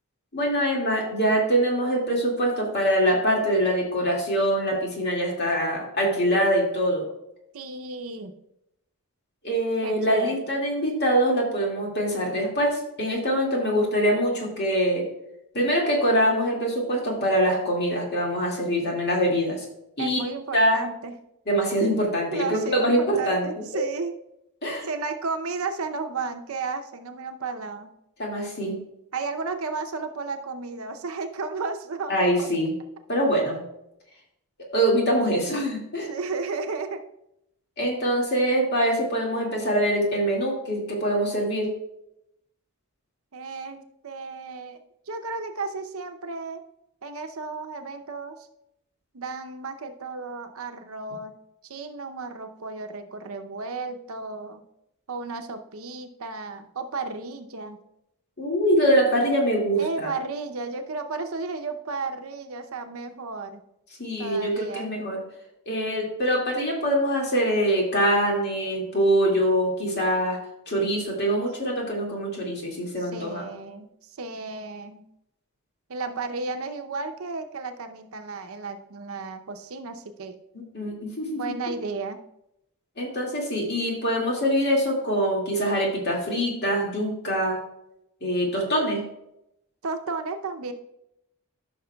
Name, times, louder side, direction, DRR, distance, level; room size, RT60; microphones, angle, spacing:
voice 1, 0.3-7.0 9.4-15.0 15.5-19.6 20.0-20.2 20.5-20.8 21.5-23.8 24.6-24.9 28.2-28.7 32.1-32.7 33.1-33.6 34.7-36.1 37.8-41.7 58.4-60.1 64.0-65.2 65.7-70.4 70.7-73.5 80.7-81.7 83.0-87.6 88.2-89.0, equal, 45° left, -1 dB, 2.1 m, -24 dB
voice 2, 7.5-8.3 9.8-10.5 20.0-21.1 22.3-24.1 24.8-27.9 29.1-32.5 36.1-37.0 43.3-44.8 45.1-46.6 47.0-48.4 49.1-51.3 51.6-54.6 55.1-57.8 59.8-63.6 64.2-64.9 73.0-75.0 75.9-80.3 81.3-82.2 89.8-90.7, right 4 dB, 70° right, 6 dB, 0.7 m, -33 dB
13.0 x 6.0 x 2.3 m, 0.82 s
head